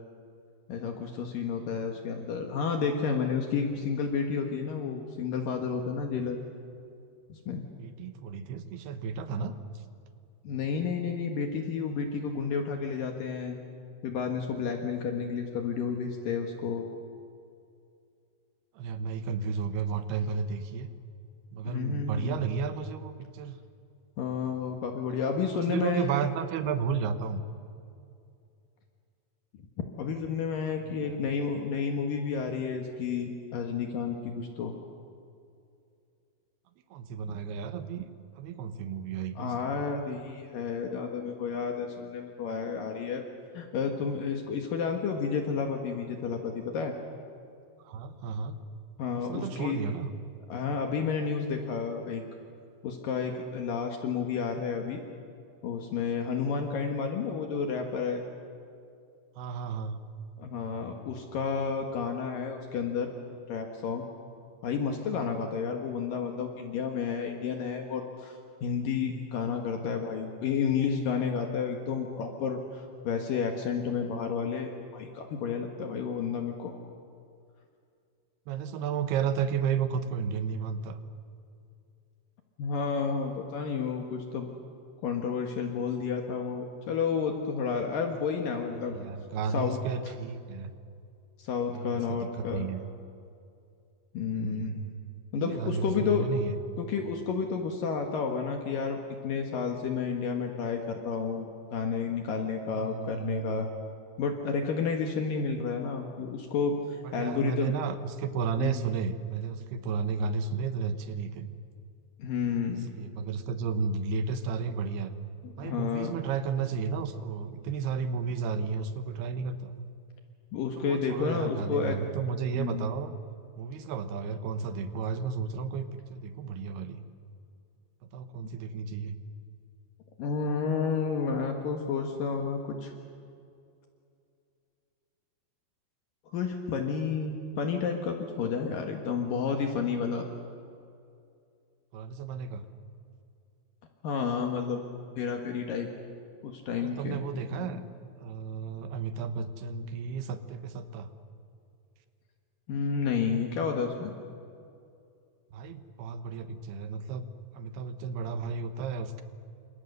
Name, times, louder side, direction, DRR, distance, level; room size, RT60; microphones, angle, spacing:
voice 1, 0.7-6.4 7.3-7.6 10.4-13.6 14.0-16.8 21.6-22.4 24.2-26.1 30.0-34.7 37.3-37.4 39.4-43.2 43.5-46.9 49.0-49.8 50.5-52.2 52.8-55.0 55.6-58.2 60.4-64.1 64.6-76.8 82.6-84.5 85.0-89.0 89.5-89.8 91.4-92.7 94.1-94.8 95.3-96.3 96.8-99.0 99.2-103.7 104.2-107.7 108.6-108.8 112.2-112.9 115.4-116.1 120.5-122.0 122.6-122.8 130.2-132.9 136.3-140.3 144.0-144.9 145.2-145.9 146.4-147.2 147.5-147.8 152.7-154.1, left 6 dB, 65° left, 3 dB, 3.1 m, -31 dB
voice 2, 7.8-9.6 18.8-20.9 21.5-23.6 25.5-27.4 30.8-31.3 36.9-38.1 38.4-39.5 47.8-48.6 49.2-50.1 59.4-60.0 78.5-81.0 88.7-90.7 91.7-92.8 94.3-94.9 95.3-96.6 102.7-103.7 107.0-111.5 112.5-115.1 115.6-119.9 120.8-123.1 123.6-127.0 128.0-129.2 141.9-142.7 146.8-147.8 148.2-151.1 155.5-157.3 157.5-159.2, right 6 dB, 80° right, 9 dB, 3.3 m, -33 dB
29.5 x 25.5 x 6.8 m, 2.5 s
omnidirectional pair, 4.5 m